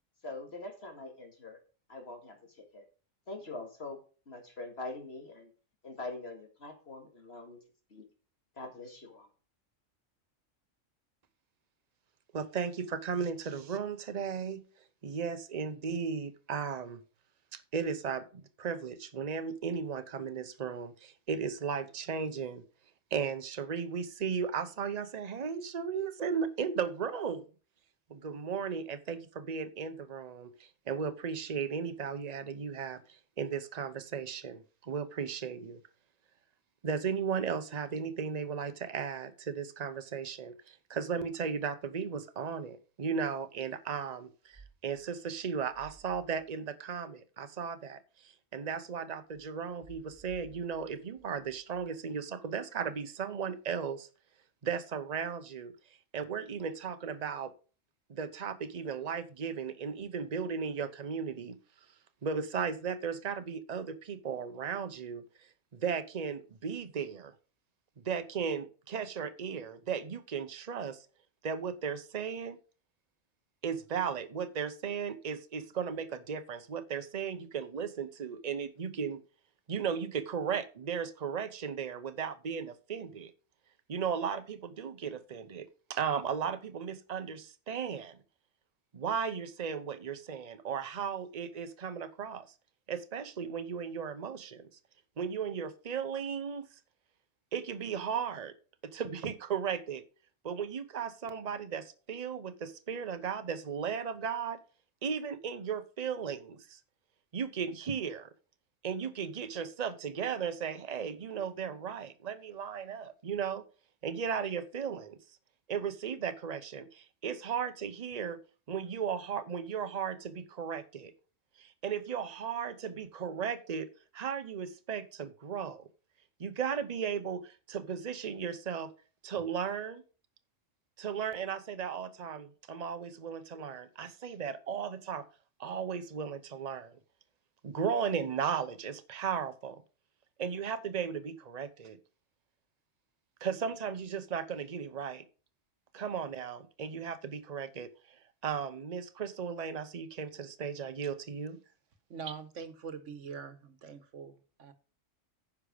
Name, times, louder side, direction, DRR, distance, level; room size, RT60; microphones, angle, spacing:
voice 1, 0.2-1.6 1.9-2.4 2.7-2.9 3.3-4.0 4.3-5.5 5.8-7.6 7.9-8.0 8.6-9.3, left 2 dB, 55° left, 4 dB, 2.2 m, -43 dB
voice 2, 12.3-14.6 15.0-17.0 17.5-22.6 23.1-27.4 28.1-35.8 36.8-54.1 54.6-55.7 56.1-57.5 58.1-61.6 62.2-65.2 65.7-67.3 68.0-71.0 71.4-72.6 73.6-79.2 79.7-83.3 83.9-88.2 88.9-92.5 92.9-94.7 95.2-96.7 97.5-98.5 98.8-100.0 100.4-104.6 105.0-106.8 107.3-108.3 108.8-113.6 114.0-115.2 115.7-118.4 118.7-121.1 121.6-123.9 124.1-125.8 126.4-128.9 129.2-130.0 131.0-135.2 135.6-136.9 137.6-139.8 140.4-142.0 143.4-145.2 145.9-151.6, right 6 dB, 35° right, 11 dB, 0.9 m, -36 dB
sound 1, 44.5-45.1 45.7-46.4 49.3-51.9, right 4 dB, 10° right, 4.3 m, -58 dB
voice 3, 152.1-154.7, right 6 dB, 75° right, 11 dB, 1.4 m, -44 dB
9.9 x 6.0 x 5.1 m, 0.36 s
omnidirectional pair, 1.3 m